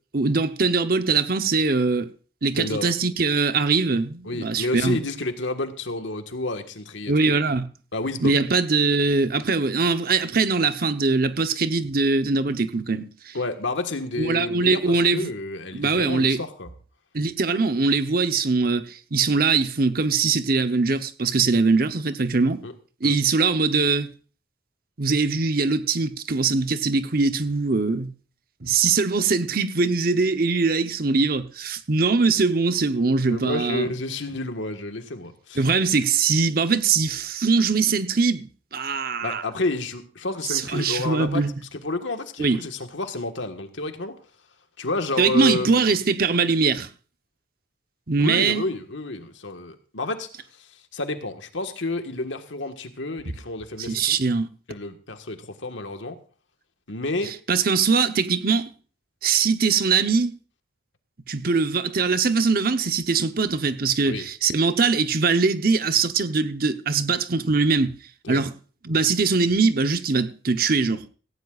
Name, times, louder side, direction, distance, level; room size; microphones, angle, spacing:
voice 1, 0.1-2.1 2.4-5.0 7.1-7.7 8.2-13.4 14.2-15.3 15.7-16.4 17.1-22.6 23.0-24.1 25.0-28.1 28.6-33.9 35.6-38.5 38.7-39.4 40.5-41.5 42.4-42.6 45.2-46.9 48.1-48.6 53.8-54.5 57.5-58.7 59.2-60.4 61.3-67.9 68.3-68.5 68.8-71.0, right 4 dB, 50° right, 0.9 m, -22 dB
voice 2, 2.5-2.9 4.2-7.3 7.9-8.4 13.3-16.7 22.6-22.7 23.0-23.1 33.3-35.7 39.2-41.5 41.7-44.2 44.8-45.8 48.2-54.2 54.7-56.2 56.9-57.4 64.1-64.2 68.2-68.4, left 2 dB, 80° left, 1.6 m, -30 dB
17.5 x 16.0 x 2.5 m
head